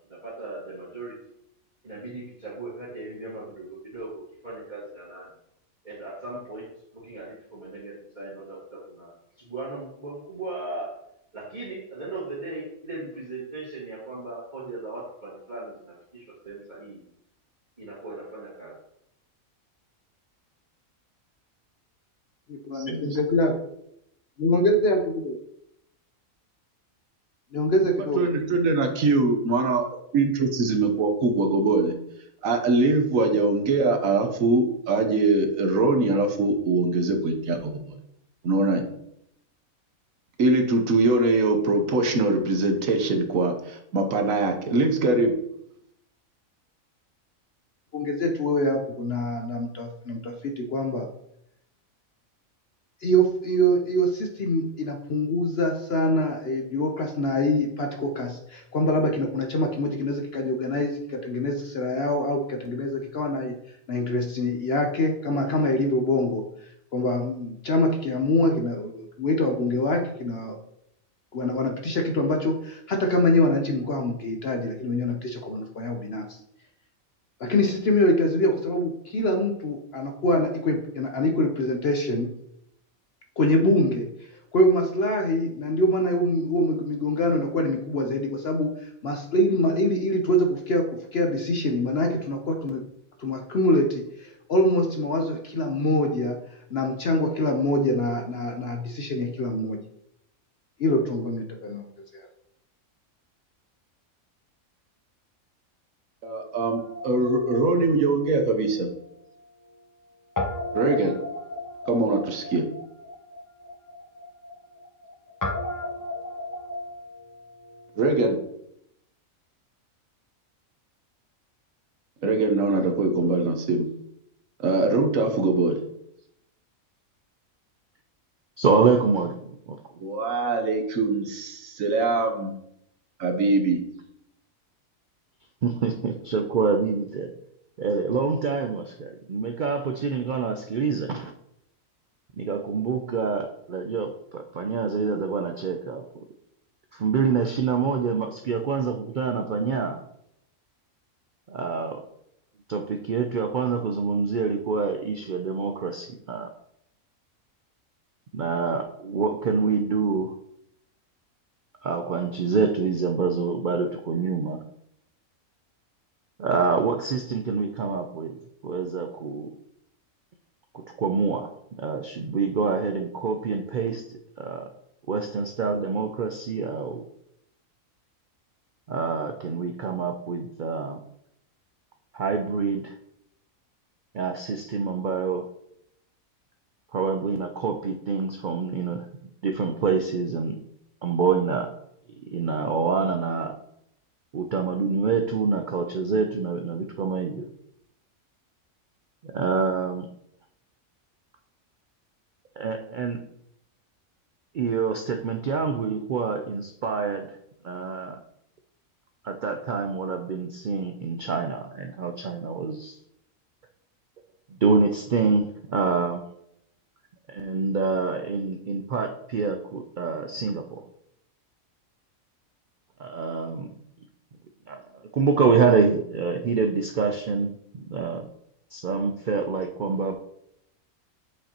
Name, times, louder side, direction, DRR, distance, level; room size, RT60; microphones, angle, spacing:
voice 1, 0.1-1.2 1.8-5.3 5.8-11.0 11.3-17.0 17.8-18.8, right 2 dB, 35° right, -10 dB, 2.1 m, -38 dB
voice 2, 22.5-23.5 24.4-25.4 27.5-28.4 47.9-51.1 53.0-63.5 63.9-66.4 66.9-70.6 71.3-76.4 77.4-82.3 83.4-92.8 93.2-96.4 96.7-99.8 100.8-102.3, left 1 dB, 55° left, 3 dB, 0.9 m, -24 dB
voice 3, 28.1-29.8 30.1-31.9 32.4-38.0 38.4-38.9 40.4-45.3 106.2-108.9 110.7-111.1 111.9-112.7 118.0-118.4 122.2-123.9 124.6-125.8 130.0-132.5 133.2-133.8, right 3 dB, 70° right, 5 dB, 1.3 m, -22 dB
Guitar, 106.7-109.1 109.4-109.5 110.4-118.2, left 1 dB, 30° left, 0.3 m, -35 dB
voice 4, 128.6-129.8 135.6-137.3 137.8-141.3 142.4-146.0 146.9-150.0 151.5-152.0 152.7-156.5 158.3-160.3 161.8-164.6 166.4-168.3 168.6-169.5 171.0-171.5 171.8-174.1 174.4-174.7 175.1-177.0 178.9-181.0 182.1-182.9 184.1-185.5 186.9-189.1 189.4-190.6 191.0-191.7 192.3-193.6 194.3-197.5 199.2-200.1 202.6-203.2 204.5-207.3 207.6-208.2 209.2-213.0 214.6-216.2 217.3-220.8 223.0-223.8 224.7-224.8 225.1-228.3 228.7-230.1, right 5 dB, 85° right, 5 dB, 0.4 m, -26 dB
8.1 x 5.1 x 2.9 m, 0.75 s
omnidirectional pair, 1.5 m